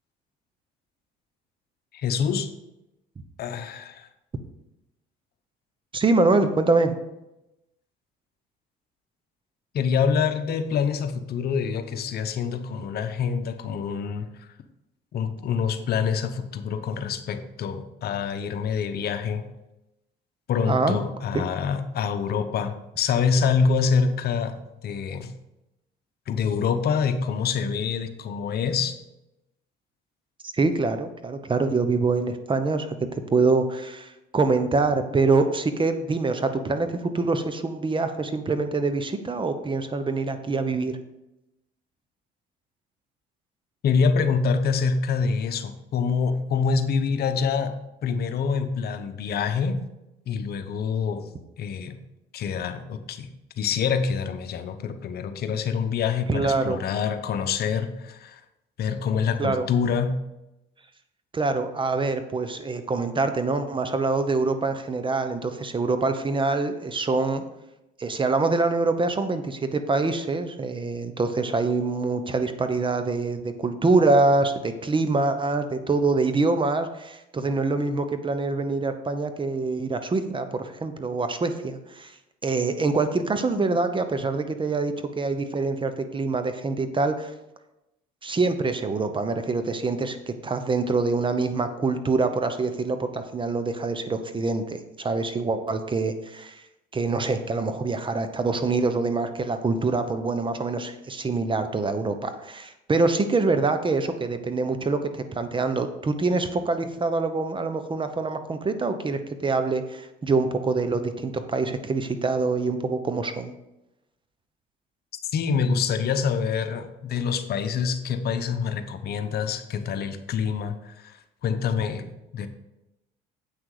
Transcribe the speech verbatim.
Jesús, ah, Sí, Manuel, cuéntame. quería hablar de planes a futuro debido a que estoy haciendo como una agenda, como un- un- unos planes a futuro con respecto a irme de viaje pronto Ah, a, a Europa. ¿Sabes algo acerca de, de Europa, de cómo se ve, de cómo es? sí, claro, claro, claro. Yo vivo en España, o sea que te puedo comentar, pero sí que dime, o sea, ¿tus planes de futuros es un viaje simplemente de visita o piensas venir aquí a vivir? Quería preguntarte acerca de eso, cómo, cómo es vivir allá, primero en plan viaje y luego eh, quedar, o qui- quisiera quedarme allá, ¿no? Pero primero quiero hacer un viaje para Claro, explorar, conocer, ver cómo es la claro. cultura. Claro, a ver, pues eh, comentarte, ¿no? Me has hablado de Europa en general, entonces Europa al final eh, son, eh, si hablamos de la Unión Europea, son veintisiete países, eh, entonces hay mucha disparidad de, de culturas, de climas, de todo, de idiomas, entonces no es lo mismo que planear venir a España que ir a Suiza, por ejemplo, o a Suecia. Eh, en cualquier caso, es verdad que a pesar de que te haya dicho que hay diferencias de clima, de gente y tal, siempre es Europa, me refiero, te sientes que estás dentro de una misma cultura, por así decirlo, porque al final no deja de ser Occidente, ¿sabes? Igual que, que no sé, que a lo mejor viajar a Estados Unidos o demás, que la cultura, pues bueno, más o menos es similar toda Europa. Pero sí que es verdad que eso, que depende mucho de lo que estés planteando. ¿Tú tienes focalizado algo, a lo mejor una zona más concreta o quieres que te hable yo un poco de los distintos países que he visitado y un poco cómo son? Sí, me gustaría saber de los países, qué países me recomiendas, qué tal el clima. Cuéntame de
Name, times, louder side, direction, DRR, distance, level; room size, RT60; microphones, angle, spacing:
voice 1, 1.9-2.5 3.4-4.1 9.7-14.5 15.1-19.5 20.5-25.3 26.3-29.0 43.8-49.8 50.3-51.3 51.6-52.0 52.3-58.4 58.8-60.2 115.3-122.5, left 6 dB, 60° left, 9 dB, 0.9 m, -26 dB
voice 2, 5.9-7.0 20.7-21.0 21.3-21.4 30.4-41.0 56.3-56.8 59.4-59.7 61.3-67.4 68.0-82.2 82.4-87.3 88.2-96.7 96.9-113.5, right 3 dB, 25° right, 9 dB, 0.9 m, -25 dB
8.4 x 6.1 x 4.9 m, 0.92 s
supercardioid pair, 90°, 19 cm